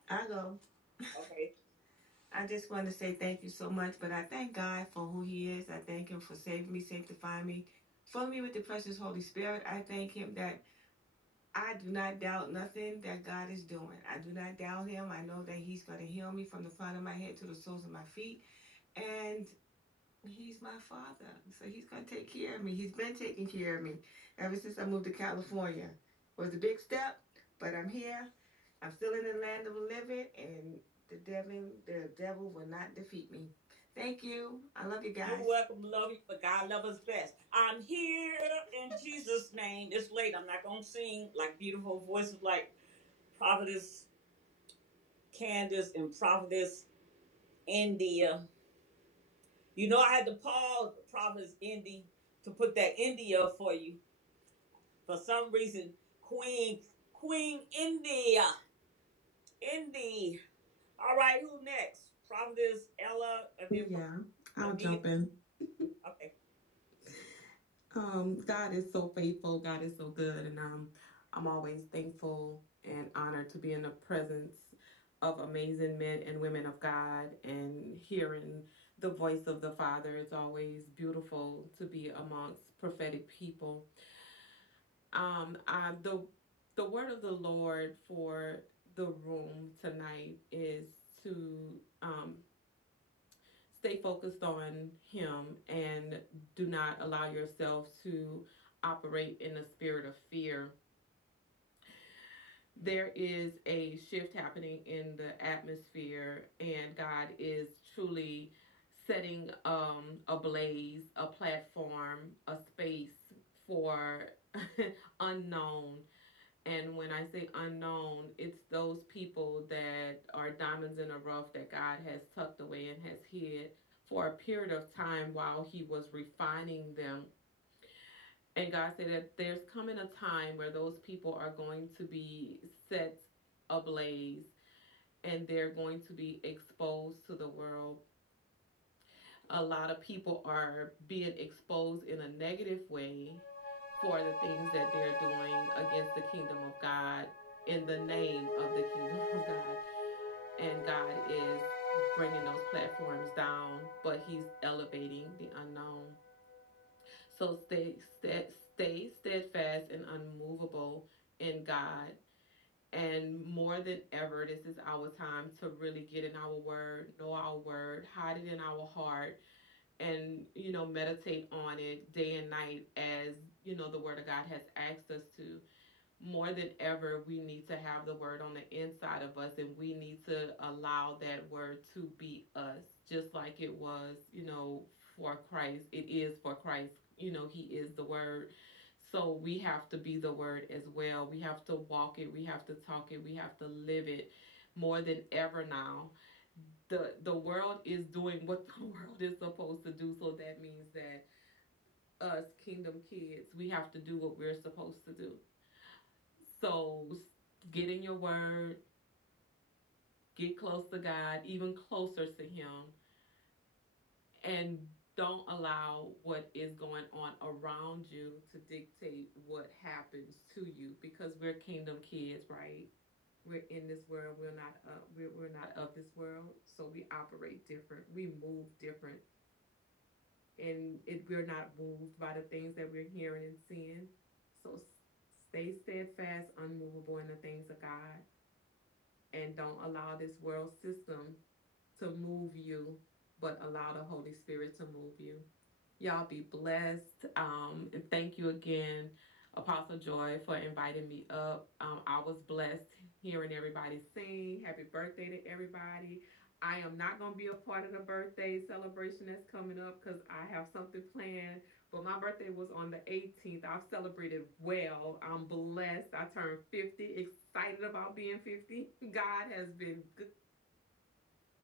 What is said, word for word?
I go. Okay. I just want to say thank you so much, but I thank God for who He is. I thank Him for saving me, sanctifying me, filling me with the precious Holy Spirit. I thank Him that I do not doubt nothing that God is doing. I do not doubt Him. I know that He's going to heal me from the crown of my head to the soles of my feet. And He's my Father. So He's going to take care of me. He's been taking care of me ever since I moved to California. It was a big step, but I'm here. I'm still in the land of the living, and the devil, the devil will not defeat me. Thank you. I love you guys. You're welcome. Love you, but God love us best. I'm here in Jesus' name. It's late. I'm not going to sing like beautiful voices like Prophetess Candace and Prophetess India. You know, I had to pause Prophetess Indy to put that India for you. For some reason, Queen, Queen India. Indy. All right, who next? Prophetess Ella. And then yeah, I'll jump in. Okay. Um, God is so faithful. God is so good, and um, I'm always thankful and honored to be in the presence of amazing men and women of God, and hearing the voice of the Father. It's always beautiful to be amongst prophetic people. Um, I, the the word of the Lord for the room tonight is to um, stay focused on Him and do not allow yourself to operate in the spirit of fear. There is a shift happening in the atmosphere, and God is truly setting um, a blaze, a platform, a space for unknown. And when I say unknown, it's those people that are diamonds in the rough that God has tucked away and has hid for a period of time while He was refining them. And God said that there's coming a time where those people are going to be set ablaze and they're going to be exposed to the world. A lot of people are being exposed in a negative way for the things that they're doing against the kingdom of God in the name of the kingdom of God. And God is bringing those platforms down, but He's elevating the unknown. So stay, stay, stay steadfast and unmovable in God. And more than ever, this is our time to really get in our word, know our word, hide it in our heart, and, you know, meditate on it day and night as, you know, the word of God has asked us to. More than ever, we need to have the word on the inside of us, and we need to allow that word to be us, just like it was, you know, for Christ. It is for Christ. You know, He is the word. So we have to be the word as well. We have to walk it. We have to talk it. We have to live it more than ever now. The the world is doing what the world is supposed to do. So that means that us kingdom kids, we have to do what we're supposed to do. So get in your word, get close to God, even closer to Him, and don't allow what is going on around you to dictate what happens to you, because we're kingdom kids, right? We're in this world. We're not uh, we're, we're not of this world, so we operate different. We move different, and it, we're not moved by the things that we're hearing and seeing. So stay steadfast, unmovable in the things of God, and don't allow this world system to move you, but allow the Holy Spirit to move you. Y'all be blessed. Um, and thank you again, Apostle Joy, for inviting me up. Um, I was blessed hearing everybody sing. Happy birthday to everybody. I am not going to be a part of the birthday celebration that's coming up because I have something planned. But my birthday was on the eighteenth. I've celebrated well. I'm blessed. I turned fifty. Excited about being fifty. God has been good.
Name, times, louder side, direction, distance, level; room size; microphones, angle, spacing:
voice 1, 0.1-0.6 1.0-1.3 2.0-7.8 8.1-10.9 11.5-19.5 20.2-25.9 26.4-27.1 27.6-28.3 28.8-30.8 31.1-35.5, equal, 5° left, 1.1 m, -42 dB
voice 2, 35.2-42.6 43.4-44.0 45.3-46.8 47.7-48.5 49.8-52.1 52.4-54.0 55.1-55.9 56.2-56.8 57.2-58.6 59.6-60.4 61.0-61.9 62.3-63.8 64.8-65.0, right 3 dB, 35° right, 0.6 m, -34 dB
voice 3, 63.7-64.3 64.5-65.3 65.8-65.9 67.0-67.6 67.9-74.5 74.8-84.7 85.1-86.3 86.8-88.6 89.0-90.9 91.2-92.4 93.5-93.6 93.8-100.7 101.8-108.7 109.1-113.4 113.7-114.3 114.5-123.7 124.1-127.2 127.8-132.6 132.9-133.1 133.7-138.0 139.1-143.4 144.0-147.3 147.7-156.2 157.1-161.0 161.4-162.2 162.9-175.9 176.2-186.9 187.2-201.5 202.2-205.4 205.7-206.0 206.6-207.2 207.6-208.8 210.4-212.9 214.4-222.9 223.4-229.2 230.6-234.1 234.6-234.8 235.5-238.2 239.3-241.4 242.0-243.0 243.4-245.4 246.0-267.3 267.5-270.2, equal, 75° left, 1.0 m, -41 dB
sound 1, 143.3-156.2 156.5-156.6, left 3 dB, 50° left, 0.6 m, -39 dB
4.3 x 2.5 x 2.3 m
head